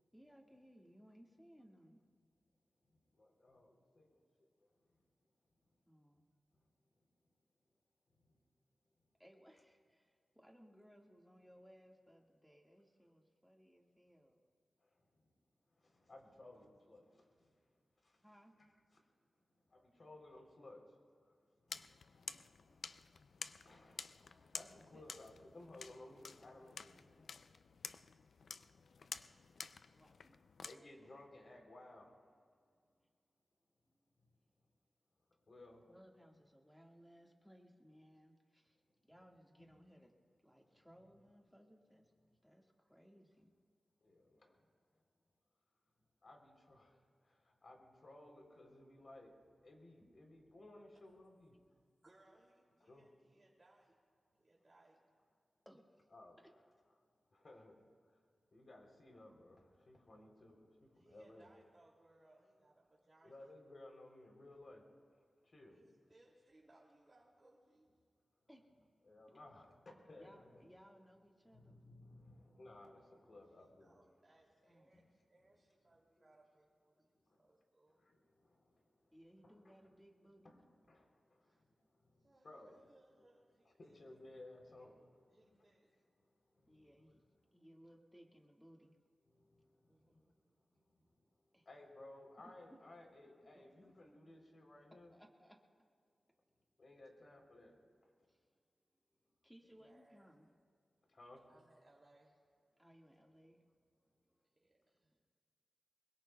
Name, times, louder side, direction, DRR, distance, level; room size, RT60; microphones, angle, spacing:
voice 1, 0.1-2.1 5.9-6.3 9.2-14.4 18.2-18.6 22.2-23.0 23.7-23.9 24.7-25.0 29.8-30.9 33.9-34.0 35.9-40.1 40.4-42.1 42.4-43.5 55.7-56.1 68.5-68.6 70.2-71.8 74.7-75.0 79.1-80.6 86.7-87.2 87.5-89.0 91.5-91.7 92.4-92.5 93.5-93.9 94.2-94.3 95.1-95.6 98.3-98.5 99.4-100.5 102.7-103.6 104.2-104.4, equal, ahead, 0 dB, 1.7 m, -64 dB
voice 2, 2.8-5.0 5.5-5.8 6.1-7.3 8.1-8.4 14.8-15.3 15.7-17.7 18.0-18.3 18.6-18.7 19.3-19.4 19.7-22.0 22.7-22.9 23.3-27.6 29.8-30.0 30.6-32.3 34.2-34.3 35.3-35.9 38.9-39.0 39.6-39.7 40.6-40.8 44.0-45.0 46.2-49.3 49.6-51.6 52.8-53.1 56.1-56.4 57.3-58.2 58.5-61.5 63.2-64.9 65.1-65.8 69.0-70.7 71.5-74.0 74.9-75.1 77.3-77.5 78.0-79.2 79.4-79.9 80.4-80.5 80.9-82.8 83.8-85.6 86.5-87.2 89.3-90.3 90.8-95.1 96.8-98.3 101.1-101.5, left 2 dB, 55° left, 1 dB, 3.4 m, -60 dB
sound 1, 21.7-30.8, left 5 dB, 80° left, 0.4 m, -51 dB
voice 3, 51.7-54.0 54.4-55.0 60.9-63.5 65.7-67.9 73.8-78.0 81.4-81.6 82.2-84.0 85.3-85.9 89.9-91.1 99.6-100.2 101.5-102.4 104.5-105.2, right 2 dB, 30° right, -4 dB, 2.6 m, -69 dB
24.0 x 22.5 x 2.3 m, 2.1 s
wide cardioid pair, 90°, 0 cm